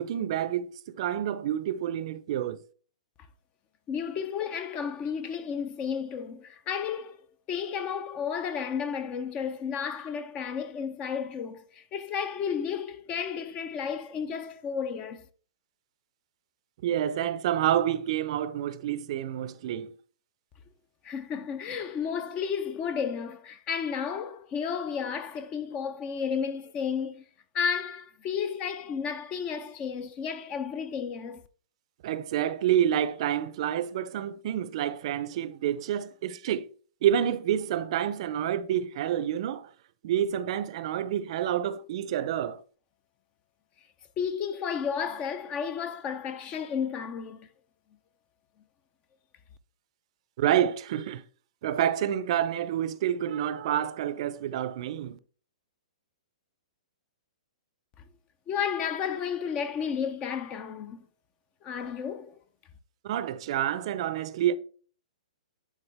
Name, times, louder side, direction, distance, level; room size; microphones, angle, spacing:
voice 1, 0.0-2.6 16.8-19.9 32.0-36.7 37.0-39.7 40.0-42.6 50.4-51.2 51.6-55.2 63.0-64.5, right 10 dB, 55° right, 0.6 m, -28 dB
voice 2, 3.9-15.3 21.0-27.2 27.5-31.4 44.2-47.5 58.5-61.1 61.6-62.3, left 7 dB, 25° left, 0.7 m, -32 dB
11.0 x 3.8 x 3.5 m
hypercardioid pair, 140°, 4 cm